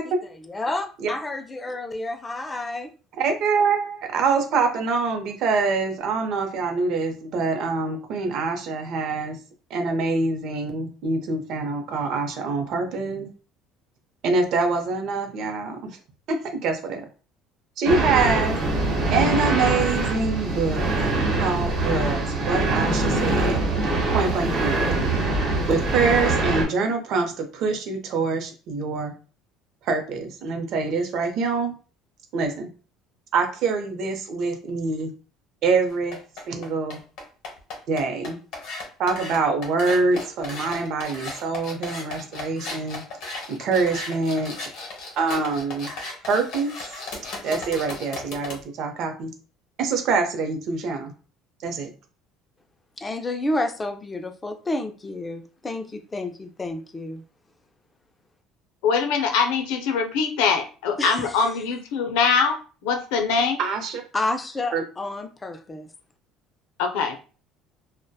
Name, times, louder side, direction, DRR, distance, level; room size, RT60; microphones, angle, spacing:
voice 1, 0.4-2.9 53.0-57.2 61.0-61.4 64.1-65.9, left 2 dB, 15° left, 8 dB, 0.3 m, -30 dB
voice 2, 3.2-9.4 9.7-13.3 14.2-16.0 16.3-17.1 17.8-18.6 19.1-21.1 21.4-23.6 24.1-24.9 25.7-29.1 29.8-31.7 32.3-32.7 33.3-35.1 35.6-36.2 36.5-37.0 37.9-38.4 39.0-43.0 43.5-44.6 45.2-45.9 46.3-46.7 47.4-49.3 49.8-51.1 51.6-51.9 63.6-64.0 64.7-64.8, right 4 dB, 55° right, 5 dB, 0.6 m, -25 dB
sound 1, 17.8-26.6, right 2 dB, 35° right, 1.1 m, -23 dB
sound 2, 35.9-48.6, left 3 dB, 60° left, 0.8 m, -36 dB
voice 3, 58.8-63.6 66.8-67.2, left 5 dB, 85° left, 5 dB, 0.5 m, -23 dB
2.7 x 2.1 x 2.2 m, 0.36 s
cardioid pair, 140°, 0 cm